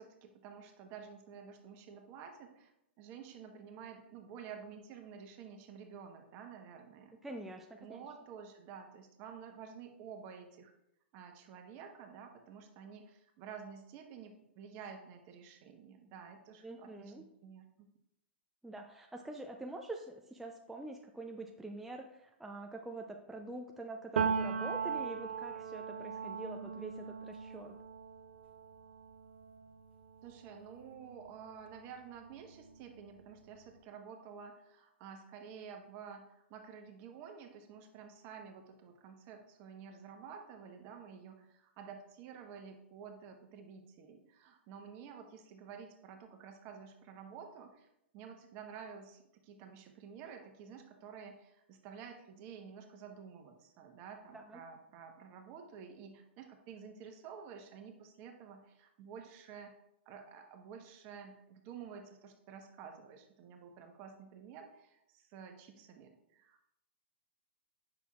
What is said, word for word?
Всё-таки потому что даже несмотря на то, что мужчина платит, женщина принимает, ну, более аргументированное решение, чем ребенок, да, наверное. Конечно, Но конечно. тоже, да, то есть вам на важны оба этих, а, человека, да, потому что они в разной степени влияют на это решение. Да, это тоже Мгм. отличный пример. Мгм. Да. А скажи, а ты можешь сейчас вспомнить какой-нибудь пример, а, какого-то продукта, над которым вы работали, и вот как всё это происходило, вот весь этот расчёт? Слушай, ну, а, наверно, в меньшей степени, потому что я всё-таки работала, а, скорее в макрорегионе. То есть мы уж прям сами вот эту вот концепцию не разрабатывали, да, мы её адаптировали под потребителей. Но мне вот, если говорить про то, как рассказываешь про работу, мне вот всегда нравилось такие там еще примеры, такие, знаешь, которые заставляют людей немножко задумываться, да, там Так. про про про работу. И знаешь, как ты их заинтересовываешь, и они после этого больше ра а, больше вдумываются в то, что ты рассказываешь. Вот у меня был прям классный пример с чипсами.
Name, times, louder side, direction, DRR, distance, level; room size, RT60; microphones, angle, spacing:
voice 1, 0.0-2.7 3.0-7.2 7.8-10.7 11.1-17.9 30.2-47.9 48.1-59.7 60.0-66.7, right 7 dB, 40° right, 4 dB, 1.1 m, -51 dB
voice 2, 7.2-8.0 16.6-17.2 18.6-27.8 54.3-54.6, right 2 dB, 5° right, 1 dB, 0.4 m, -45 dB
Piano, 24.2-31.8 32.1-33.7, right 6 dB, 65° right, 0.6 m, -39 dB
8.2 x 6.0 x 2.4 m, 0.81 s
figure-of-eight pair, 110°, 6 cm